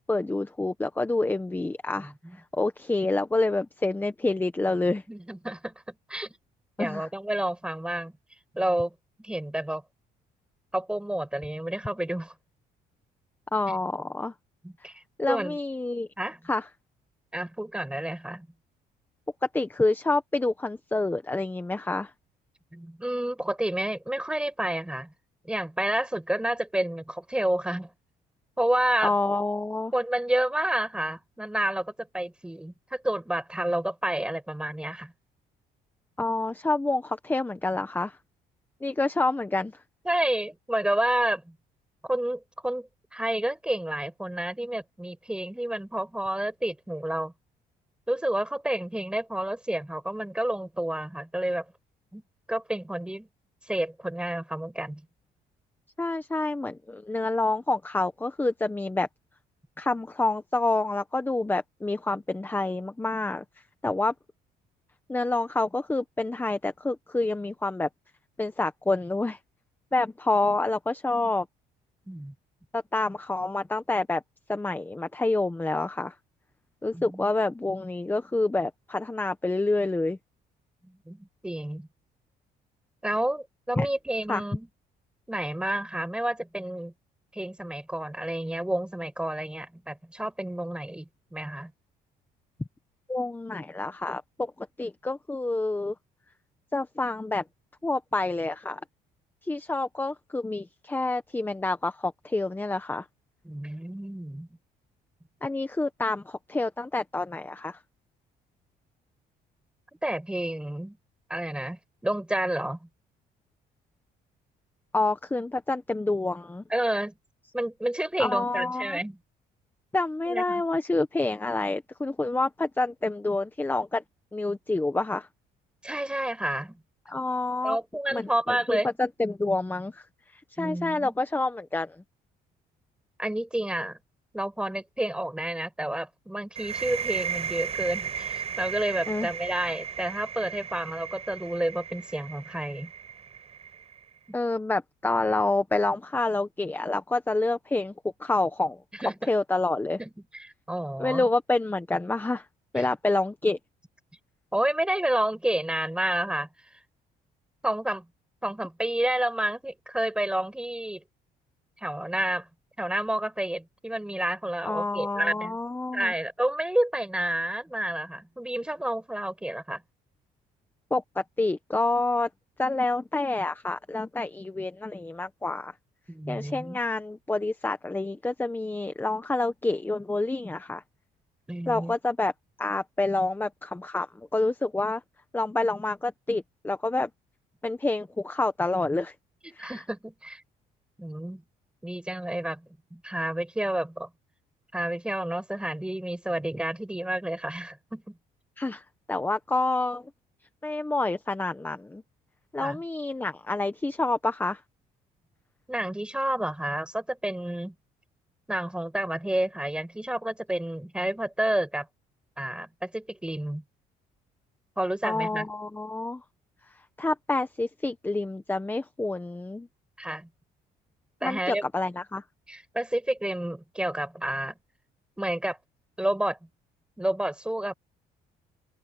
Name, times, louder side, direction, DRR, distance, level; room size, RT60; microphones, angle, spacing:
voice 1, 0.1-5.0 6.8-7.1 13.5-14.3 15.2-16.1 16.5-16.7 19.5-22.1 29.0-29.9 36.2-38.2 38.8-39.7 56.0-59.1 59.8-63.4 63.8-64.1 65.1-67.9 68.4-69.4 69.9-71.5 72.7-74.2 74.5-76.1 76.8-80.2 83.8-83.9 84.3-84.4 93.1-95.9 96.7-97.4 97.8-98.8 99.4-103.0 105.4-107.8 114.9-116.6 118.2-119.0 119.9-124.0 124.3-125.3 127.1-127.8 128.1-131.9 139.1-139.3 144.3-147.9 148.2-148.8 149.3-150.0 151.0-152.5 152.7-153.6 164.6-166.1 170.9-172.3 172.6-175.7 176.3-180.8 181.7-182.3 182.6-185.0 185.3-187.1 187.6-189.1 189.5-189.7 198.6-198.8 199.1-200.1 200.6-202.0 202.5-204.6 215.0-216.2 217.0-219.7 221.2-222.2, left 2 dB, 10° left, 1.3 m, -28 dB
voice 2, 2.0-2.4 5.1-5.7 6.1-6.4 6.8-8.1 8.5-9.8 10.7-12.3 14.6-15.6 16.2-16.4 17.3-18.5 22.7-25.1 25.4-27.9 28.6-29.1 29.9-35.1 40.0-41.5 42.1-47.3 48.1-51.6 52.1-52.2 52.5-53.3 53.7-55.0 72.1-72.3 76.9-77.3 80.8-81.9 83.0-84.7 85.3-86.9 87.3-91.7 103.4-104.5 110.0-111.0 111.3-112.9 116.7-117.1 117.5-119.2 120.3-120.6 125.8-126.8 127.6-128.9 130.6-131.1 133.2-134.0 134.3-142.9 144.3-144.4 148.9-149.1 150.0-151.3 152.8-152.9 154.5-156.5 157.6-158.0 158.4-161.0 161.8-162.5 162.8-165.6 165.9-169.8 176.1-176.8 181.5-181.9 189.4-190.4 191.0-191.4 191.8-194.1 194.7-198.1 202.6-202.8 205.7-207.7 208.5-211.9 212.4-213.6 214.8-215.5 220.0-220.3 221.2-221.6 222.5-224.6 225.2-225.6 226.0-226.4 227.0-227.7, right 1 dB, 5° right, 6.6 m, -30 dB
sound 1, 136.6-144.1, right 8 dB, 35° right, 7.8 m, -35 dB
open air
cardioid pair, 110°, 17 cm